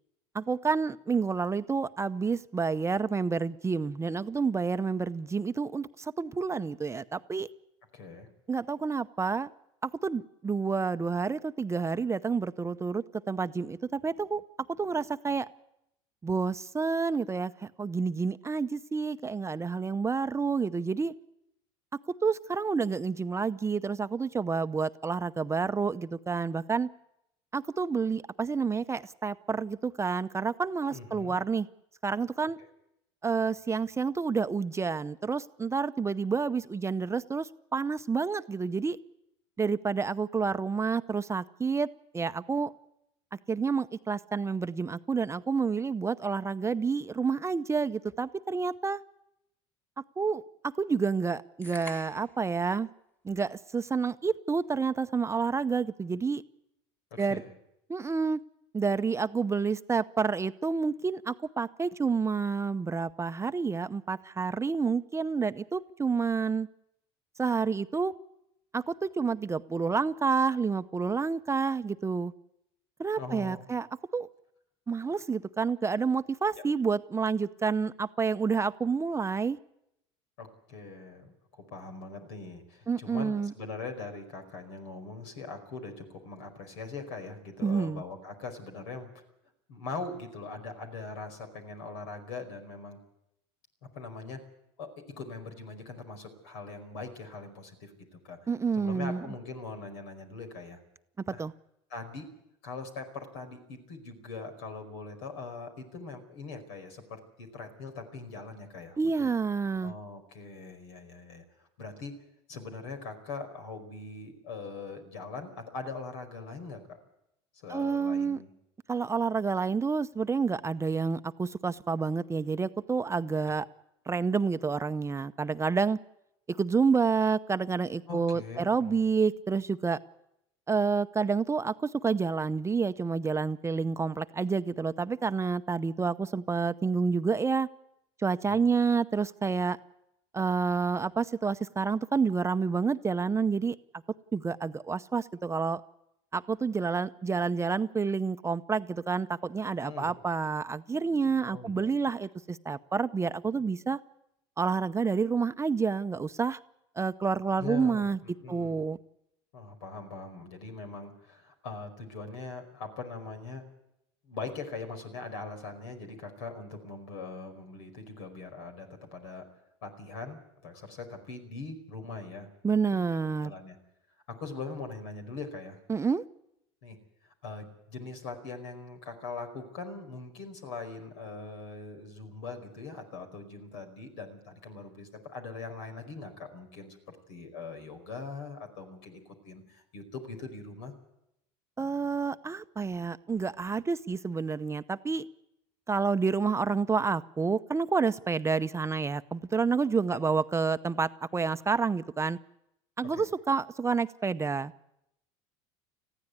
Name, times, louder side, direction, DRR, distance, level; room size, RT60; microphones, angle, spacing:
voice 1, 0.3-7.5 8.5-9.5 9.8-14.4 14.8-15.5 16.2-21.1 22.1-26.9 27.5-31.7 32.0-32.6 33.2-39.0 39.6-41.9 42.1-42.7 43.3-49.0 50.2-52.9 53.2-56.4 57.2-57.4 57.9-58.4 58.7-66.7 67.4-68.1 68.7-72.3 73.0-73.9 74.1-74.3 74.9-79.6 82.9-83.5 87.6-88.0 98.5-99.3 101.3-101.5 109.0-109.9 117.7-118.4 118.9-123.7 124.1-126.0 126.5-130.0 130.7-137.7 138.2-139.8 140.3-143.8 144.3-145.8 146.3-154.0 154.6-156.6 157.0-158.2 158.5-159.0 172.6-173.5 175.9-176.2 191.8-195.2 195.9-202.4 203.0-204.7, right 5 dB, 20° right, 12 dB, 0.7 m, -29 dB
voice 2, 7.9-8.3 30.9-31.4 32.6-32.7 57.1-57.5 73.2-73.7 76.6-76.7 80.4-89.2 89.7-93.0 93.8-94.4 94.8-98.4 98.8-100.8 101.3-101.4 101.9-102.3 102.6-109.4 109.8-112.2 112.5-116.8 117.6-118.5 128.1-128.9 138.5-138.6 149.8-150.1 151.5-151.9 157.6-158.8 159.5-163.6 164.2-169.4 169.8-172.5 172.9-173.8 174.3-175.8 176.8-177.0 177.4-190.9 203.1-203.2, left 4 dB, 80° left, 6 dB, 5.0 m, -41 dB
sound 1, 51.6-52.4, equal, 15° left, 1.7 m, -45 dB
20.0 x 15.0 x 9.5 m, 0.83 s
supercardioid pair, 90°, 14 cm